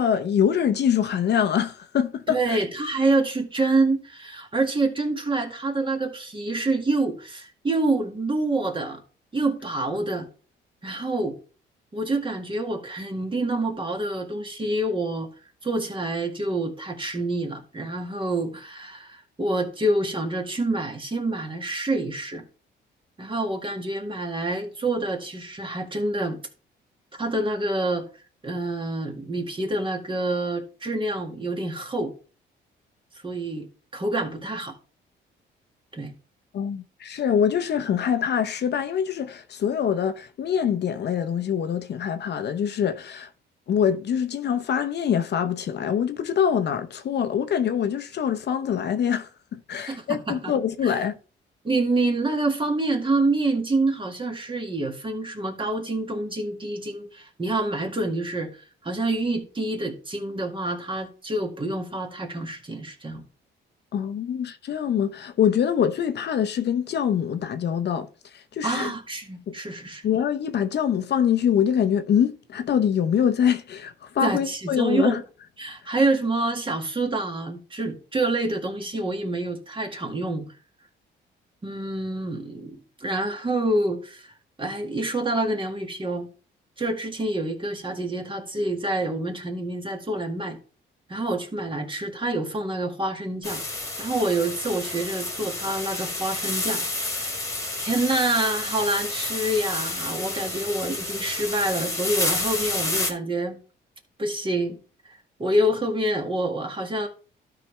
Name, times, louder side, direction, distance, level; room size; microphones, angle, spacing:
voice 1, 0.0-2.6 36.5-43.3 43.7-51.2 63.9-68.9 69.5-69.6 70.0-75.2, left 8 dB, 60° left, 0.8 m, -24 dB
voice 2, 2.3-9.0 9.3-10.3 10.8-11.4 11.9-15.3 15.6-22.4 23.2-26.4 27.2-28.1 28.4-32.1 33.2-34.7 35.9-36.1 49.9-50.5 50.8-50.9 51.6-58.6 58.8-63.2 68.6-70.0 74.2-75.2 75.6-80.5 81.6-84.3 84.6-86.3 86.8-90.6 91.1-93.6 94.0-97.3 97.8-103.6 104.2-104.8 105.4-107.1, right 2 dB, 25° right, 1.9 m, -27 dB
sound 1, 93.4-103.1, left 2 dB, 15° left, 1.9 m, -30 dB
12.5 x 4.9 x 3.3 m
cardioid pair, 90°, 20 cm